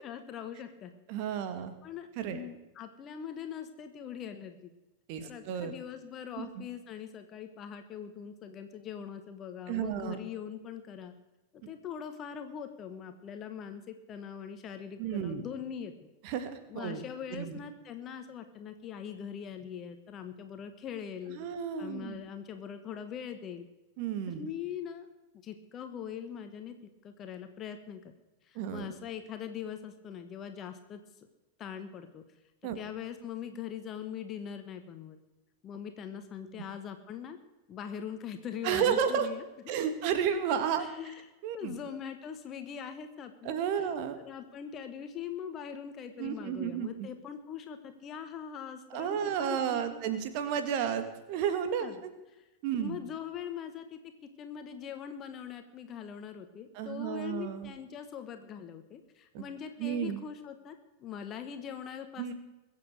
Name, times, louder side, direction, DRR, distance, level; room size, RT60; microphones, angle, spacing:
voice 1, 0.0-1.1 1.4-1.5 1.8-4.7 5.2-11.1 11.5-15.9 16.7-21.5 21.8-23.7 24.3-25.1 25.4-28.0 28.4-31.0 31.6-32.2 32.6-35.2 35.6-37.4 37.7-39.8 40.7-41.3 41.5-43.9 44.1-50.0 51.8-52.0 52.3-52.4 52.8-54.1 54.4-62.3, left 8 dB, 30° left, 7 dB, 1.4 m, -42 dB
voice 2, 1.1-1.7 2.2-2.4 5.1-5.7 6.4-6.7 9.7-10.1 15.0-15.4 16.2-17.0 17.3-17.6 21.3-22.2 24.0-24.5 28.6-28.9 32.6-32.8 38.6-39.3 39.7-41.1 41.4-41.8 43.4-44.2 46.2-47.1 48.9-52.1 52.6-53.0 56.7-57.7 59.3-59.4 59.8-60.2 62.2-62.3, right 8 dB, 45° right, 9 dB, 1.9 m, -32 dB
22.5 x 7.8 x 6.6 m, 1.0 s
figure-of-eight pair, 90°, 0 cm